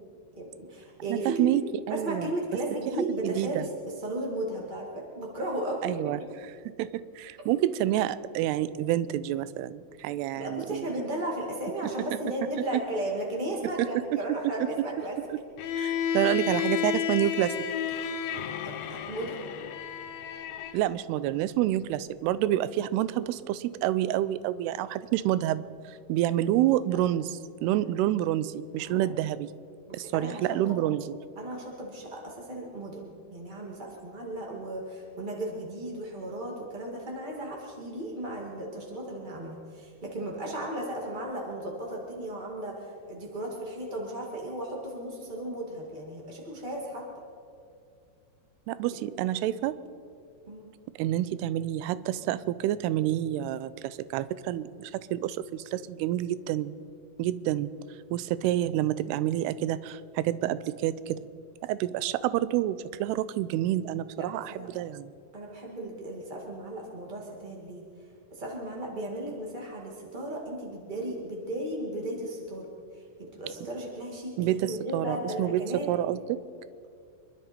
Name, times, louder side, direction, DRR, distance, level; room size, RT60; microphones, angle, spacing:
voice 1, 0.3-1.5 1.9-5.9 7.5-7.6 10.4-15.2 18.6-19.4 26.5-26.8 27.6-27.8 28.7-29.1 29.9-30.8 31.4-47.0 50.5-50.7 64.2-64.7 65.3-67.8 68.3-72.7 72.9-73.0 73.3-75.9, right 1 dB, 40° right, -2 dB, 0.6 m, -35 dB
voice 2, 1.1-2.3 3.2-3.7 5.8-6.2 6.8-10.9 11.8-12.2 13.8-14.4 15.3-15.4 15.8-17.7 20.7-29.5 29.9-31.2 48.7-49.8 51.0-56.7 57.2-57.7 58.1-61.2 61.6-65.1 74.4-76.4, right 13 dB, 80° right, 16 dB, 2.5 m, -28 dB
Bowed string instrument, 15.6-20.8, left 8 dB, 80° left, 2.2 m, -32 dB
25.5 x 12.0 x 4.4 m, 2.3 s
omnidirectional pair, 4.9 m